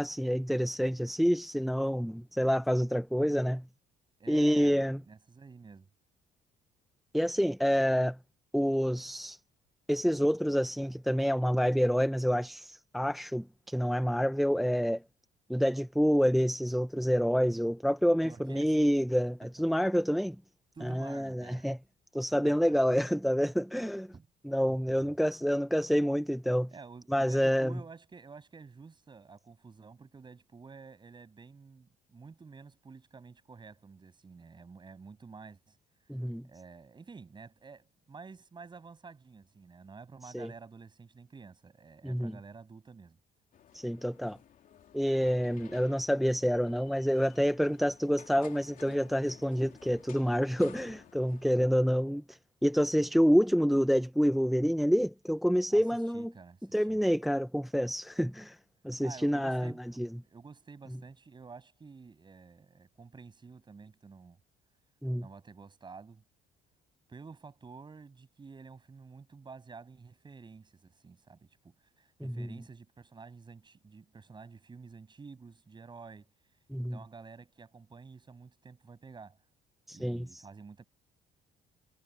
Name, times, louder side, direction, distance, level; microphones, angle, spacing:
voice 1, 0.0-3.7 4.3-5.0 7.1-8.2 8.5-9.4 9.9-15.0 15.5-20.4 20.8-21.8 22.1-24.1 24.4-26.7 27.1-27.8 36.1-36.5 40.2-40.5 42.0-42.3 43.7-44.4 44.9-56.3 56.7-58.6 58.8-60.1 65.0-65.3 72.2-72.5 76.7-77.0 79.9-80.4, equal, ahead, 0.7 m, -28 dB
voice 2, 4.2-5.9 18.2-18.9 20.7-21.7 22.7-22.8 24.1-24.3 25.0-25.1 26.7-35.8 36.4-43.2 55.7-55.8 56.1-57.0 59.0-64.4 65.2-66.2 67.1-76.3 76.9-79.4 79.9-80.8, right 4 dB, 25° right, 7.8 m, -50 dB
sound 1, 43.5-51.7, left 9 dB, 55° left, 3.2 m, -55 dB
cardioid pair, 110°, 17 cm